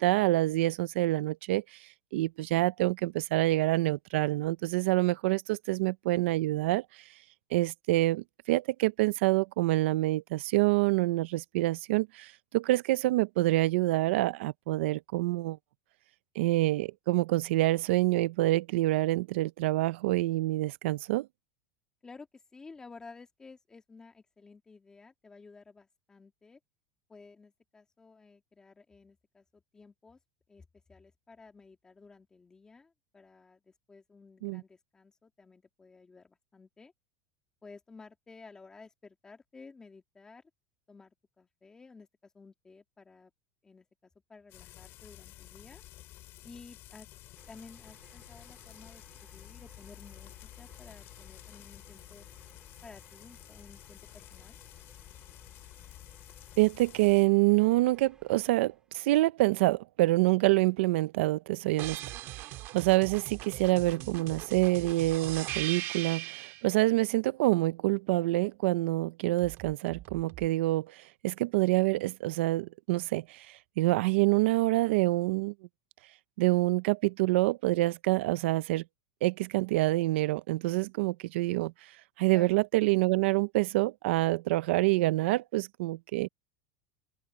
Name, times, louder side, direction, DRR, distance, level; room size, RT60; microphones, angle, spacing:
voice 1, 0.0-7.1 7.5-15.6 16.4-21.3 34.4-34.6 56.6-62.0 62.3-75.5 76.4-78.8 79.2-81.9 82.2-86.3, right 19 dB, 75° right, 0.6 m, -27 dB
voice 2, 22.0-26.6 27.1-30.2 30.5-36.9 37.6-40.4 40.9-43.3 43.6-45.8 46.4-47.1 47.5-52.3 52.8-54.6 82.3-82.6, left 4 dB, 10° left, 2.3 m, -53 dB
Frying (food), 44.5-57.3, left 16 dB, 35° left, 3.4 m, -51 dB
sound 1, 47.4-59.0, right 4 dB, 10° right, 3.1 m, -61 dB
sound 2, 61.8-66.6 69.4-70.5, right 16 dB, 40° right, 1.7 m, -40 dB
open air
supercardioid pair, 170°, 7 cm